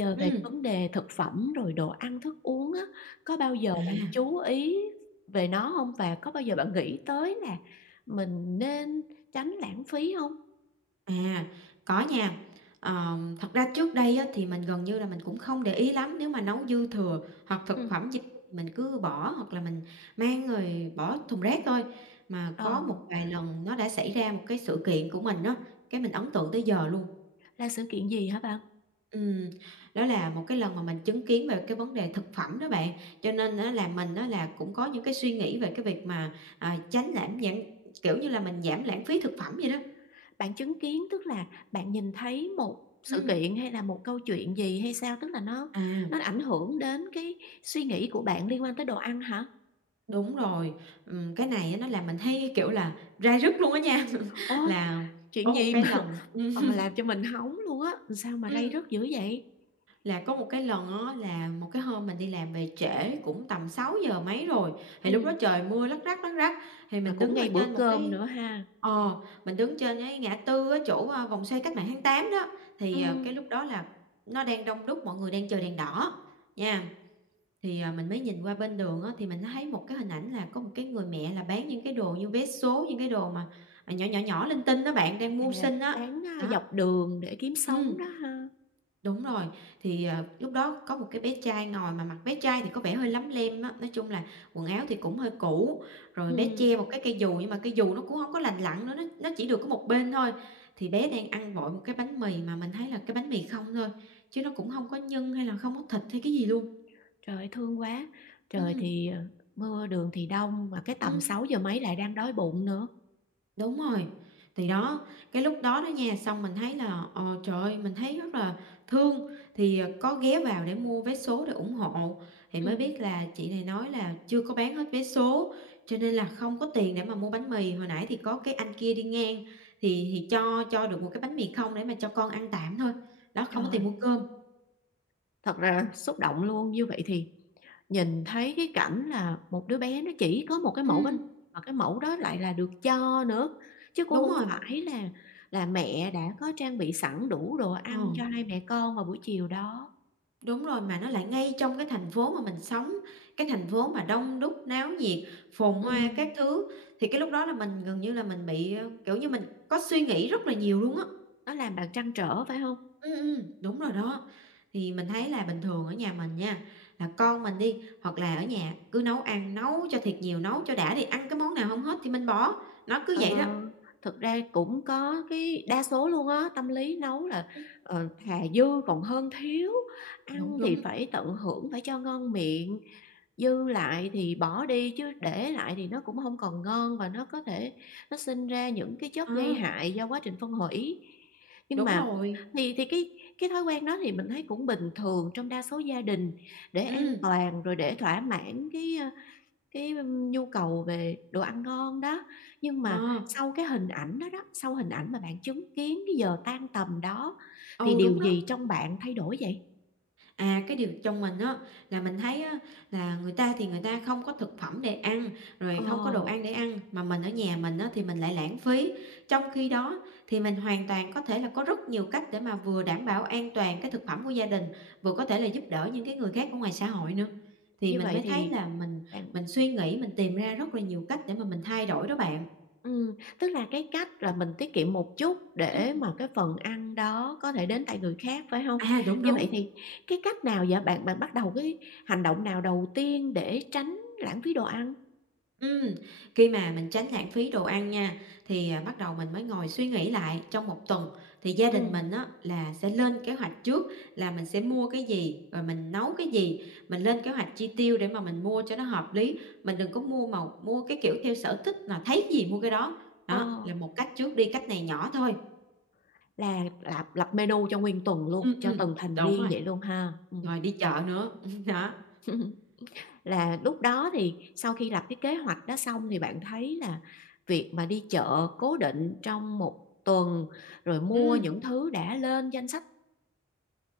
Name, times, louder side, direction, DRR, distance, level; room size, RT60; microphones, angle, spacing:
voice 1, 0.0-5.0 5.3-9.1 9.3-10.4 17.8-18.0 22.6-23.0 27.6-28.7 40.4-42.8 43.0-49.5 54.5-54.7 55.3-56.2 56.6-59.4 65.1-65.3 67.1-68.7 72.9-73.4 85.4-85.7 85.9-88.5 96.3-96.7 107.3-112.9 122.6-122.9 133.5-133.8 135.5-137.3 137.6-141.2 141.5-149.9 155.8-156.3 161.5-162.8 173.2-173.7 174.0-183.1 183.4-191.0 191.5-192.0 192.3-199.4 199.7-209.6 215.8-216.3 227.9-228.5 229.1-229.3 232.8-245.0 251.7-252.0 263.3-263.8 266.4-270.6 272.3-279.7 280.1-282.8, left 5 dB, 40° left, 14 dB, 0.3 m, -31 dB
voice 2, 3.8-4.1 11.1-12.4 12.8-18.2 18.5-25.6 25.9-27.1 29.1-32.1 32.3-37.7 38.0-39.8 43.1-43.3 45.7-46.1 50.1-55.1 55.5-56.8 58.5-58.7 60.0-68.1 68.8-73.8 74.3-76.1 76.6-76.9 77.6-83.6 83.9-86.0 86.4-86.5 87.7-88.0 89.0-103.9 104.3-106.6 108.6-108.9 111.0-111.2 113.6-114.1 114.6-132.9 133.3-134.2 140.9-141.2 144.1-144.5 147.9-148.2 150.4-161.0 163.0-172.6 172.9-173.5 180.3-180.8 189.3-189.6 191.7-192.4 196.9-197.2 202.8-203.2 207.8-208.3 210.4-223.8 224.1-227.3 227.8-232.5 235.7-235.8 238.8-239.5 245.6-261.6 261.9-262.9 263.3-265.4 268.4-268.8 269.2-269.5 270.4-271.9 281.1-281.5, right 2 dB, 80° right, 9 dB, 0.9 m, -30 dB
20.0 x 12.0 x 2.3 m, 1.0 s
head